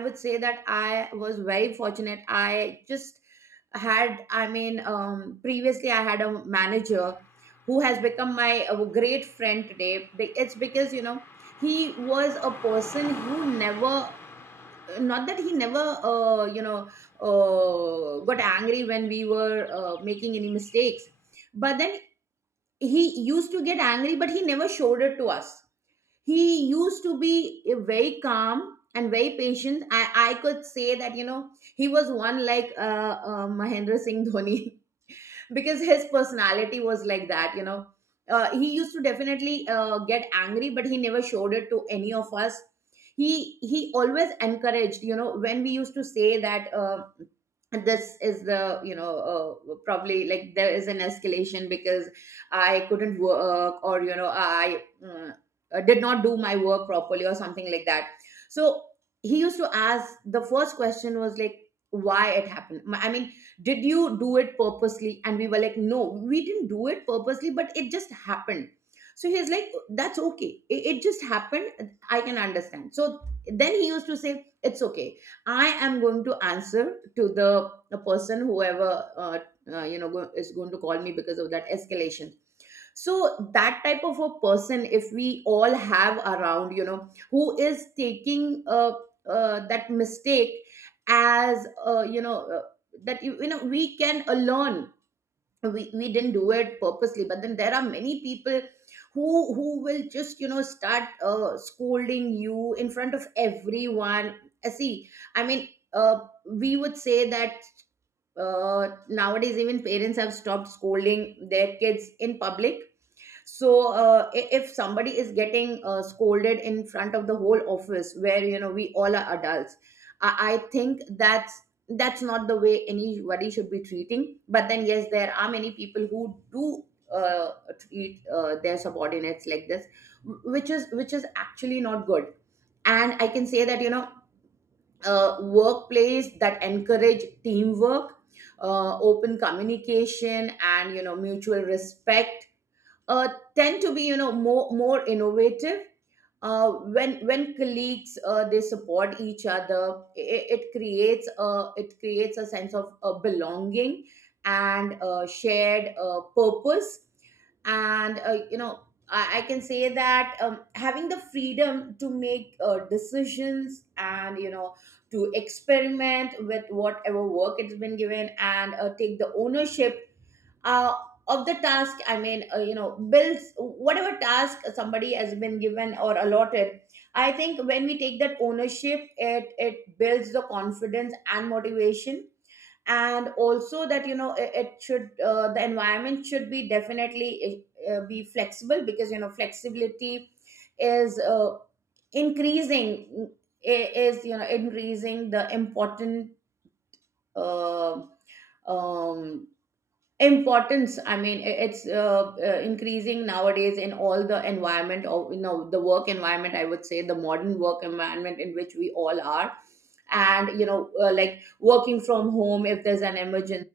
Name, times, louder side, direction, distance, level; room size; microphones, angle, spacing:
voice 1, 0.0-3.1 3.7-7.2 7.7-11.2 11.6-14.2 14.9-21.1 21.4-22.0 22.8-25.6 26.3-31.5 31.8-34.7 35.1-37.8 38.3-42.6 43.2-47.1 47.7-55.4 55.7-58.9 59.2-61.6 61.9-68.7 69.0-73.2 73.5-82.3 82.7-92.7 93.0-94.9 95.6-107.7 108.4-112.9 113.2-119.7 120.0-121.6 121.9-126.8 127.1-127.6 127.9-132.3 132.8-134.1 135.0-142.4 143.1-145.9 146.4-154.0 154.4-157.0 157.6-158.8 159.1-164.7 165.1-170.1 170.6-191.6 192.1-193.3 193.6-196.3 197.4-199.5 200.2-209.6 210.1-213.6, right 6 dB, 25° right, 0.6 m, -26 dB
Car passing by / Traffic noise roadway noise, 6.9-21.2, left 3 dB, 20° left, 0.8 m, -46 dB
6.8 x 4.4 x 6.6 m
supercardioid pair, 85°, 12 cm